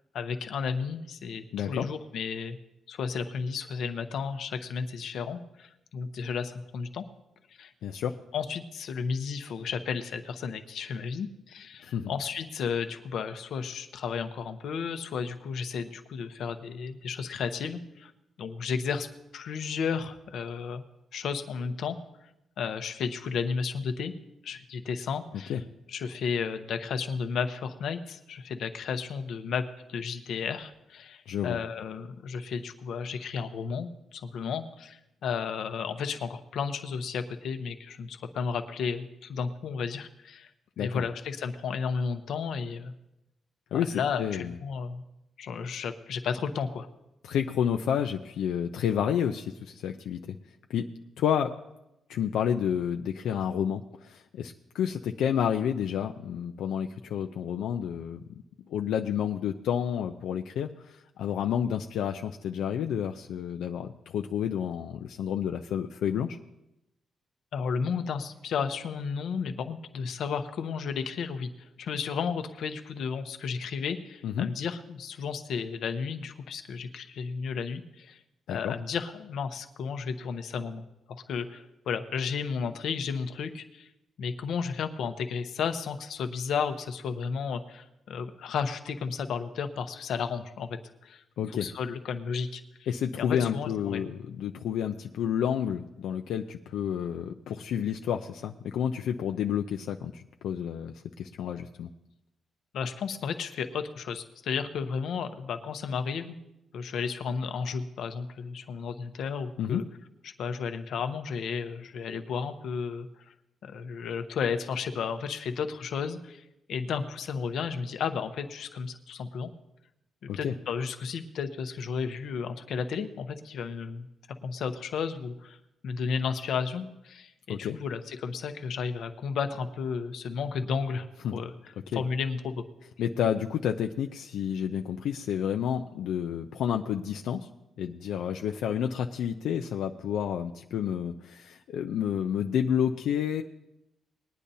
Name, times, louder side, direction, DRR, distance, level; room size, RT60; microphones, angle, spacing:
voice 1, 0.1-2.6 2.9-7.0 7.5-7.7 8.3-18.1 18.4-19.1 19.3-20.8 21.1-22.0 22.6-24.1 24.4-25.6 25.9-40.5 40.8-42.9 43.7-45.0 45.4-46.9 67.5-78.2 78.5-83.9 84.2-91.2 91.6-92.9 93.2-94.0 102.7-106.4 106.7-109.8 110.2-113.3 113.6-119.5 120.2-124.1 124.4-125.6 125.8-131.5 131.9-132.6, left 6 dB, 60° left, 8 dB, 0.8 m, -33 dB
voice 2, 1.5-1.9 7.8-8.2 11.8-12.1 25.5-25.6 31.3-31.6 40.8-41.0 43.7-44.5 47.2-50.2 50.7-50.8 51.2-51.5 52.1-58.2 58.7-66.4 74.2-74.5 78.5-78.8 91.4-91.7 92.9-101.9 109.6-109.8 120.3-120.5 127.5-127.8 131.2-131.4 131.9-132.0 133.0-137.5 137.8-143.4, left 9 dB, 85° left, 4 dB, 0.5 m, -30 dB
20.5 x 10.0 x 2.8 m, 0.88 s
cardioid pair, 180°, 0 cm